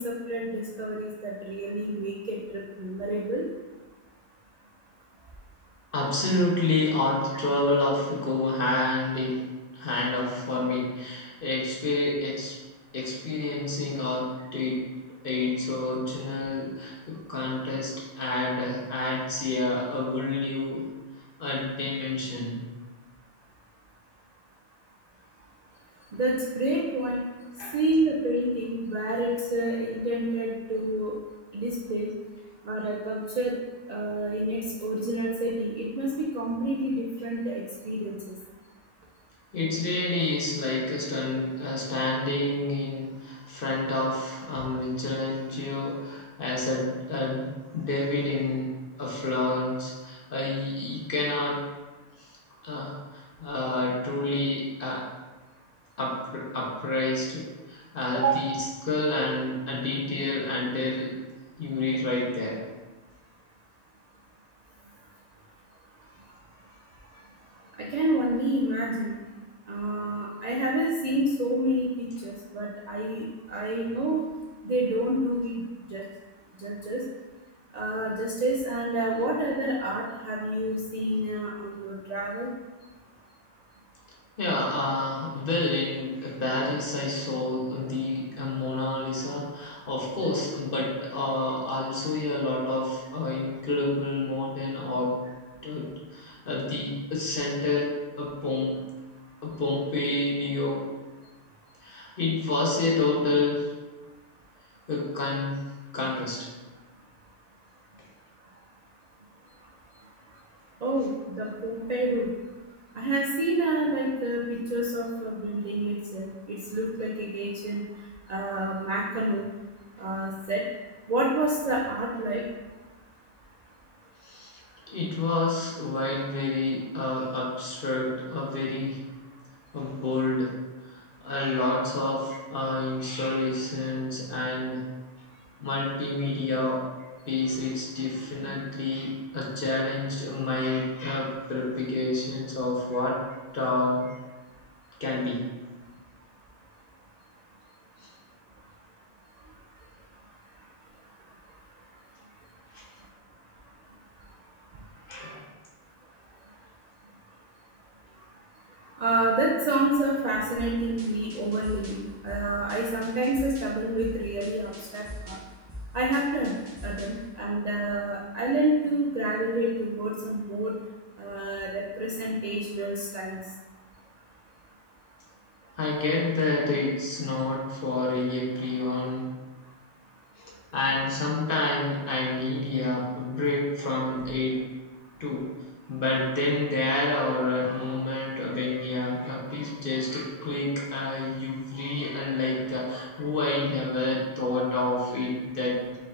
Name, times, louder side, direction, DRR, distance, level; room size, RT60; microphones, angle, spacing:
voice 1, 0.0-3.4 26.1-27.2 27.7-31.1 31.5-32.1 32.7-33.6 33.9-38.3 58.1-58.3 67.8-69.2 69.7-74.2 74.6-75.6 75.9-76.0 76.6-77.0 77.7-82.5 110.8-112.3 113.0-117.8 118.3-119.5 120.0-120.6 121.1-122.4 159.0-165.4 165.9-166.6 166.8-170.8 171.2-173.4, right 1 dB, 80° right, -2 dB, 0.3 m, -28 dB
voice 2, 5.9-9.5 9.7-12.6 12.9-14.8 15.2-20.8 21.4-22.6 27.6-27.8 39.5-48.7 49.0-51.6 52.2-52.3 52.6-55.0 56.0-58.5 58.8-61.1 61.6-62.6 79.1-79.3 84.4-95.1 95.6-98.8 99.4-100.9 101.8-103.7 104.9-105.6 105.9-106.5 124.2-124.6 124.9-129.0 129.7-130.5 130.9-134.8 135.6-136.8 137.3-143.2 143.5-144.1 145.0-145.5 148.0-148.1 152.7-152.8 155.1-155.4 175.8-179.3 180.4-184.6 185.2-185.5 185.9-195.8, left 2 dB, 50° left, -3 dB, 0.8 m, -29 dB
sound 1, 160.6-167.2, left 1 dB, 25° right, 0.8 m, -42 dB
4.5 x 3.5 x 2.4 m, 1.2 s
omnidirectional pair, 1.3 m